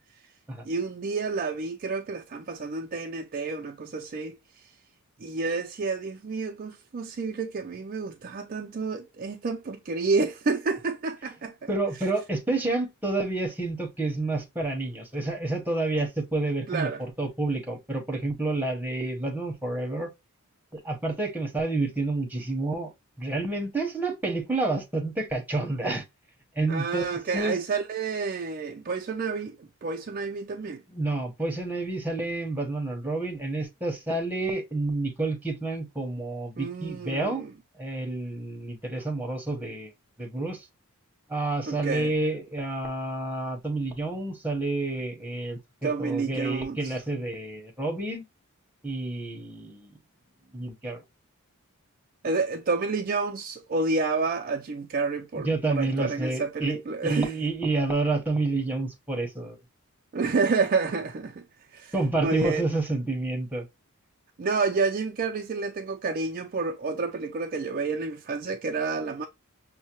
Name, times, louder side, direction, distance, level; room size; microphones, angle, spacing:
voice 1, 0.7-4.4 5.2-11.7 16.7-17.0 26.7-30.8 36.6-37.5 41.7-42.1 45.8-46.9 52.2-57.3 60.1-61.4 61.7-61.9 62.2-62.7 64.4-69.3, right 4 dB, 40° right, 0.4 m, -29 dB
voice 2, 11.7-20.1 20.7-22.9 23.2-26.0 26.6-27.6 30.9-37.4 37.8-39.9 40.2-40.7 41.3-48.2 48.8-49.9 50.5-51.0 55.4-59.6 61.9-63.7, right 2 dB, 10° right, 0.9 m, -29 dB
6.3 x 2.1 x 2.9 m
head